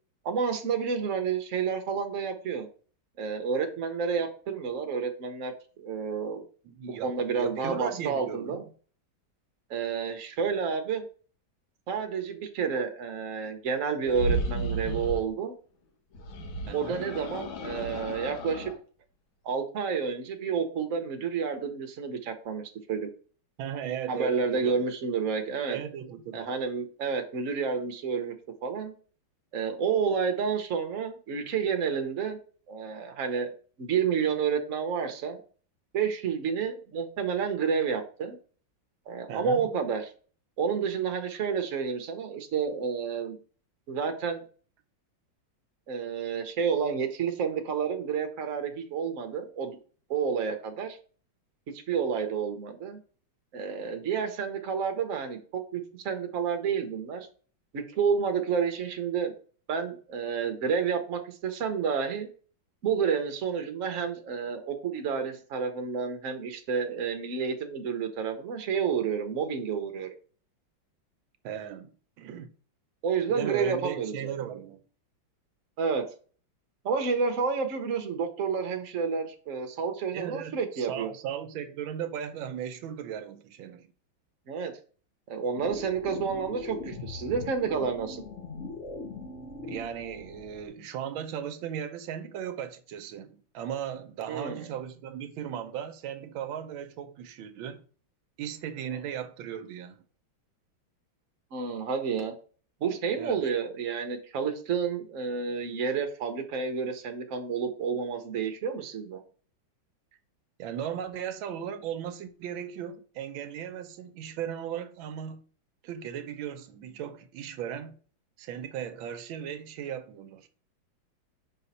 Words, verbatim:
Ama aslında biliyorsun hani şeyler falan da yapıyor. Ee, öğretmenlere yaptırmıyorlar. Öğretmenler e, bu Yap, konuda biraz daha yapıyorlar baskı diye altında. biliyorum. Ee, şöyle abi, sadece bir kere e, genel bir öğretmen grevi oldu. O da ne zaman? Ee, yaklaşık altı ay önce bir okulda müdür yardımcısını bıçaklamıştı çocuk. Evet, evet, Haberlerde hatırladım. görmüşsündür belki. Evet. Evet, evet, E, hatırladım. hani evet, müdür yardımcısı ölmüştü falan. E, o olaydan sonra ülke genelinde e, hani bir milyon öğretmen varsa beş yüz bini muhtemelen grev yaptı. E, Hı ama hı. o kadar. Onun dışında hani şöyle söyleyeyim sana, işte e, zaten e, şey olan yetkili sendikaların grev kararı hiç olmadı o, o olaya kadar. Hiçbir olayda olmadı. Ee, diğer sendikalarda da hani çok güçlü sendikalar değil bunlar. Güçlü olmadıkları için şimdi ben e, grev yapmak istesem dahi bu grevin sonucunda hem e, okul idaresi tarafından hem işte e, Milli Eğitim Müdürlüğü tarafından şeye uğruyorum, mobbinge uğruyorum. He. O yüzden Değil mi? grev Öyle bir yapamıyoruz şeyler yani. var yani. Evet. Ama şeyler falan yapıyor biliyorsun. Doktorlar, hemşireler, e, sağlık Evet, çalışanları evet. sürekli Sa yapıyor. sağlık sektöründe bayağı da meşhurdur yani o tür şeyler. Evet. E, onların sendikası o anlamda çok güçlü. Sizin sendikalar nasıl? Yani e, şu anda çalıştığım yerde sendika yok açıkçası. Ama daha önce Hmm. çalıştığım bir firmamda sendika vardı ve çok güçlüydü. İstediğini de yaptırıyordu ya. Hmm, hadi ya. Bu şey mi Evet. oluyor? Yani çalıştığın e, yere, fabrikaya göre sendikanın olup olmaması değişiyor mu sizde? Yani normalde yasal olarak olması gerekiyor. Engelleyemezsin işveren olarak ama Türkiye'de biliyorsun birçok işveren sendikaya karşı ve şey yapmıyorlar.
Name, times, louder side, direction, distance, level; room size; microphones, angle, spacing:
voice 1, 0.2-2.7 3.2-5.5 5.8-6.4 6.8-8.6 9.7-11.0 11.9-15.5 16.7-18.7 19.4-22.6 22.9-23.1 24.1-25.8 26.3-28.3 28.6-28.9 29.5-32.4 32.7-33.5 33.8-35.4 35.9-38.4 39.1-40.1 40.6-43.4 43.9-44.4 45.9-49.8 50.1-51.0 51.9-53.0 53.5-57.3 57.7-59.3 59.7-62.3 62.8-70.1 73.0-74.3 75.8-76.1 76.8-81.1 84.5-84.7 85.3-88.2 94.3-94.7 101.5-102.3 102.8-109.2, right 6 dB, 50° right, 1.1 m, -30 dB
voice 2, 6.6-8.7 16.7-17.0 23.6-24.8 25.7-26.5 39.3-39.6 71.4-71.9 72.2-72.5 73.3-74.8 80.1-83.9 89.6-97.8 98.4-100.0 103.2-103.4 110.6-115.4 115.8-118.0 118.4-120.5, right 9 dB, 85° right, 1.4 m, -37 dB
sound 1, 14.0-15.3 16.1-18.8, right 1 dB, 90° left, 1.8 m, -33 dB
sound 2, 85.5-90.7, left 3 dB, 55° left, 0.8 m, -41 dB
5.6 x 4.1 x 4.1 m
omnidirectional pair, 2.1 m